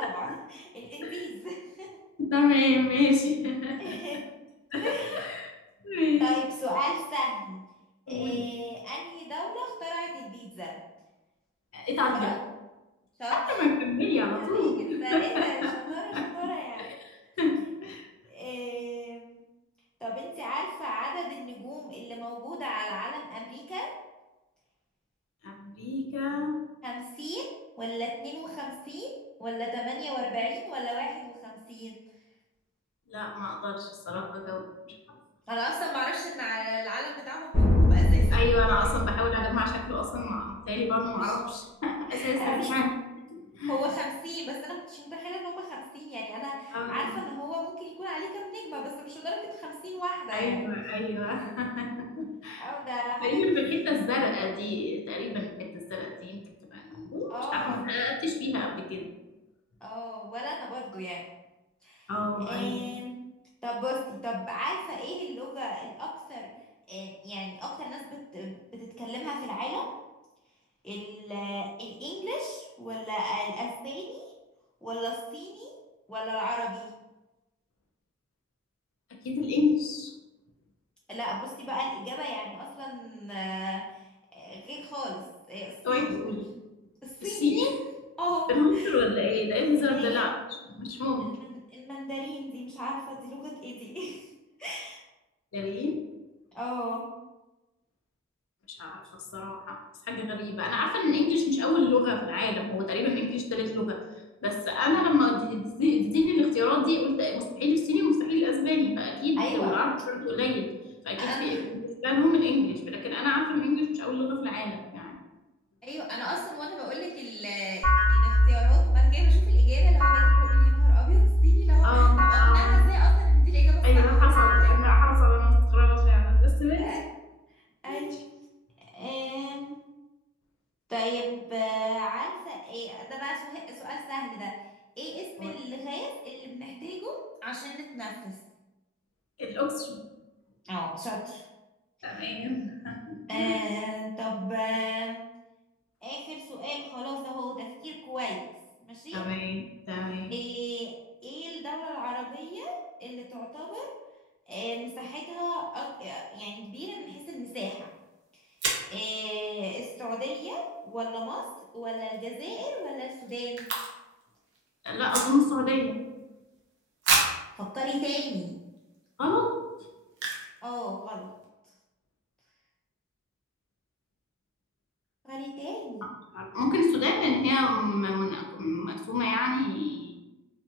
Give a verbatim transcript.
طبعًا الإنجليز. تمام ماشي. طيب ماشي. سؤال سهل، قولي. آآ أنهي دولة اخترعت البيتزا؟ إيطاليا. فرن شاطرة، ما تكمّلي على طول. تمام ده إيه ده شطارة، شطارة يعني. آمم طب أنتِ عارفة عدد النجوم اللي موجودة على علم أمريكا؟ أمريكا. خمسين والّا اتنين وخمسين والّا تمانية وأربعين والّا واحد وخمسين؟ لأ ما أقدرش الصراحة أجاوب، مش عارفة. أنا أصلًا ما أعرفش إن على العلم بتاعهم نجوم أساسًا. أيوه أنا أصلًا باحاول أجمّع شكله أصلًا ما متهيأ لي برضه ما مش أعرفش أساسًا أنا مش مش عارفة. هو خمسين بس أنا ما كنتش متخيلة إن هُم خمسين يعني أنا عارفة إن آه. هو ممكن يكون عليه كام نجمة، بس مش لدرجة خمسين واحدة يعني. أيوه، أيوه. آه ده حاجة تقريبًا في الحتّة كتير. الزرقا دي، تقريبًا الحتّة الزرقا دي يمكن تبقى النجوم، مش عارفة ما آه. اتحققتش فيها قبل كده. آه ولا أنا برضه يعني. آه، أيوه. آمم طب بُصّي، طب عارفة إيه اللغة الأكثر آآ يعني أكتر ناس بت بتتكلمها في العالم؟ ال الEnglish والّا الأسباني والّا الصيني والّا العربي؟ أكيد الEnglish. لأ بُصّي بقى الإجابة يعني أصلًا غير خالص، آآ اوعي الصيني. تقولي. الصيني؟ الصيني؟ آه. بتهزر والّا إيه؟ ده إيه الهزار اللي ده؟ هي لأ مش مش ممكن. المن الماندارين دي مش عارفة دي لغة إيه دي. ماندرين؟ آه. مش عارفة الصراحة، بس حاجة غريبة. أنا عارفة إن الEnglish مش أول لغة في العالم، هو تقريبًا الEnglish تالت لغة، بس أنا لمّا اد اديتِ اديتيني الاختيارات دي قُلت مستحيل الصيني ومستحيل الأسباني، فأكيد أيوه. والعربي برضه قليل، فأكيد في أنا بالنسبة لهم الEnglish، لكن أنا عارفة إن الEnglish مش أول لغة في العالم يعني. أيوه أنا أصلًا وأنا باقول لِك ال الاختيارات وبعد كده باشوف الإجابة اللي هو بقيت عمّالة أقول يا نهار أبيض الصيني! اللي هو آه، طب أقنعها آه. إزاي أصلًا إن دي الإجابة أيوه الصح حصل، فاهمة؟ لأ حصل أنا مستغربة فعلًا، بس ماشي. أ أيوه. ماشي. آمم طيب عارفة إيه ده بقى سه سؤال سهل ده، إيه اسم قولي. الغاز اللي بنحتاجه عشان نتنفس؟ الأوكسجين. آه شاطرة. تمام. آآ طب آخر سؤال خلاص أهو تفكير كويس، ماشي؟ تمام، تمام. آآ إيه الدولة العربية اللي تعتبر آآ مساحتها أك أ يعني كبيرة من حيث المساحة؟ آآ السعودية والّا مصر والّا الجزائر والّا السودان؟ لأ أظن السعودية. فكّري تاني. غلط؟ آه غلط. فكّري تاني. مش عارفة، ممكن السودان لإن هي م من مقسومة يعني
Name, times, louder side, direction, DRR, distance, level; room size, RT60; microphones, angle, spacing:
voice 1, 0.0-1.9 3.8-4.3 4.8-5.2 6.2-7.6 8.1-10.8 12.1-12.3 13.2-13.4 14.4-14.7 15.0-16.9 18.3-19.4 20.0-23.9 26.8-32.0 35.5-38.3 41.2-41.4 42.1-42.8 43.7-50.6 52.6-53.4 57.3-58.0 59.8-61.2 61.8-62.1 62.4-63.2 63.6-66.5 66.9-69.9 70.8-74.2 74.8-75.7 76.1-76.9 81.1-84.0 84.3-86.2 87.0-87.7 88.2-89.0 89.8-90.3 91.2-91.4 91.7-94.3 94.6-95.0 96.5-97.1 109.4-109.8 111.2-111.6 115.8-124.1 124.4-124.7 126.8-127.1 127.8-128.2 128.9-129.8 130.9-134.5 135.0-138.4 140.6-141.4 143.3-145.2 146.0-148.4 148.8-149.3 150.3-150.9 151.2-153.9 154.5-157.9 158.9-161.5 161.7-163.7 167.5-168.5 170.6-171.3 175.2-176.1, equal, 5° left, -5 dB, 0.3 m, -35 dB
voice 2, 2.2-4.2 4.7-5.5 5.8-6.3 8.1-8.5 11.7-12.3 13.3-15.7 16.1-16.5 16.8-18.1 25.4-26.6 33.1-35.0 38.3-42.9 43.3-43.9 46.7-47.2 50.3-52.7 53.2-59.0 62.1-62.9 79.2-80.1 85.8-86.5 87.2-87.7 88.5-91.3 95.5-96.0 98.7-99.0 99.3-99.8 100.1-104.0 104.4-110.8 111.0-111.6 112.0-115.1 121.8-122.8 123.8-126.9 127.9-128.1 135.4-135.5 139.4-140.0 142.0-143.6 149.1-150.4 164.8-165.9 169.2-169.6 176.3-180.2, left 3 dB, 90° left, 2 dB, 0.5 m, -28 dB
sound 1, 37.5-40.2, left 1 dB, 50° left, 0.9 m, -23 dB
sound 2, 117.8-126.5, equal, 80° right, 1.0 m, -19 dB
sound 3, 157.9-158.0 158.6-158.9 161.9-162.1 162.5-162.6 162.7-164.2 164.5-165.7 166.2-166.3 167.0-167.5 168.2-168.3 168.8-168.9 170.1-170.6 170.8-170.9 171.1-171.4, right 3 dB, 60° right, 0.5 m, -29 dB
2.7 x 2.5 x 2.4 m, 1.0 s
head